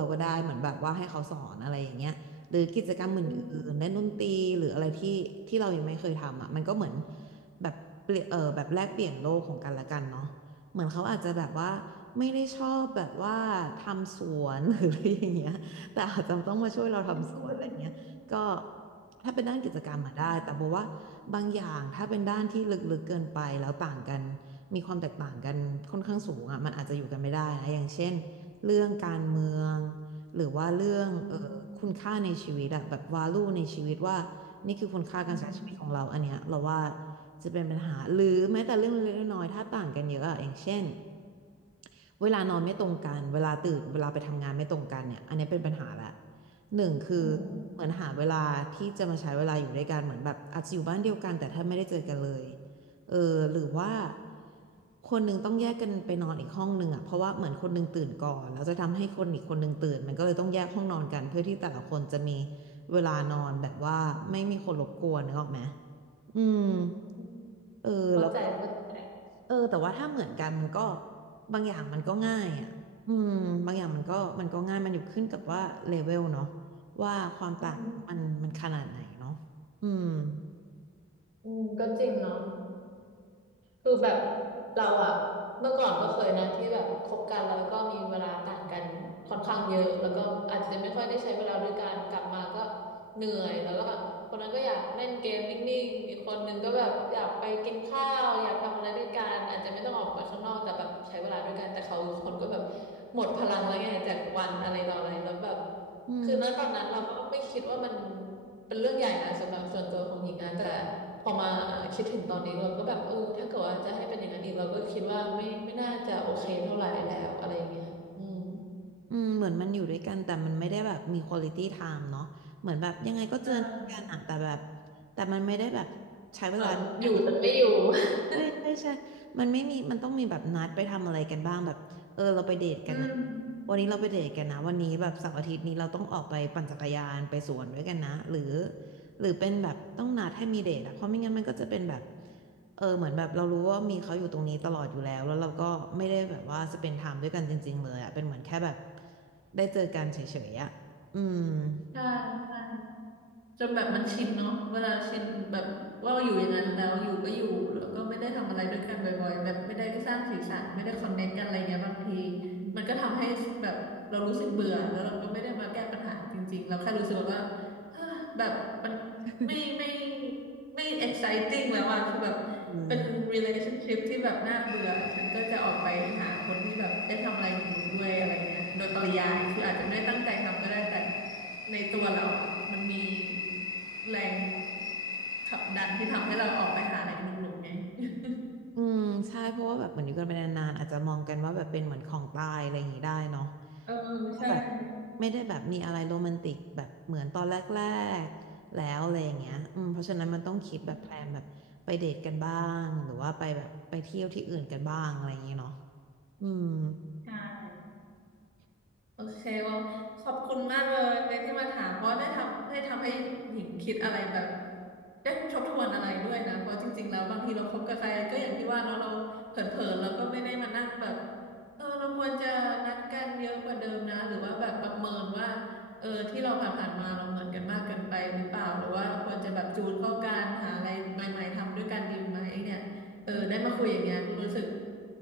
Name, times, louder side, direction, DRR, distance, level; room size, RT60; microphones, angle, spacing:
voice 1, 0.0-2.2 2.5-7.0 7.6-7.8 8.1-10.3 10.7-11.8 12.1-17.9 18.3-18.6 19.2-24.4 24.7-28.3 28.6-30.0 30.3-34.3 34.6-37.0 37.4-41.0 41.9-46.1 46.7-47.4 47.8-52.6 53.1-54.1 55.0-62.5 62.9-65.7 66.3-66.9 67.8-68.5 69.5-71.0 71.5-72.7 73.1-76.5 77.0-77.8 78.1-79.4 79.8-80.4 106.1-106.4 119.1-122.3 122.6-124.6 125.2-125.9 126.3-126.8 128.3-133.1 133.7-138.7 139.2-142.0 142.8-148.8 149.5-150.7 151.1-151.8 162.6-162.8 169.4-169.6 172.7-173.1 188.8-193.5 194.5-194.6 195.2-198.3 198.7-201.4 201.9-205.8 206.4-207.0 233.3-233.5, right 6 dB, 80° right, 10 dB, 0.3 m, -31 dB
voice 2, 17.1-17.7 31.2-31.5 35.2-35.6 47.2-47.6 67.2-67.3 68.2-68.5 68.9-69.0 77.6-77.9 81.4-82.5 83.8-84.3 84.8-85.2 85.6-92.7 93.2-94.0 94.3-102.9 103.1-105.6 106.2-108.3 108.7-110.9 111.2-118.6 123.4-124.0 126.6-128.4 132.9-133.5 151.9-152.8 153.6-162.4 162.7-163.8 164.1-167.5 167.9-169.0 169.4-170.3 170.7-172.6 172.9-181.1 181.7-183.4 184.0-184.6 185.5-188.4 193.9-195.0 200.9-201.0 207.3-207.7 209.2-214.5 215.2-219.2 219.5-221.2 221.8-225.6 226.0-232.8 233.3-234.7, right 1 dB, 45° right, 1 dB, 2.0 m, -32 dB
sound 1, 174.7-186.9, left 4 dB, 20° left, 0.8 m, -37 dB
11.0 x 6.9 x 8.8 m, 2.1 s
head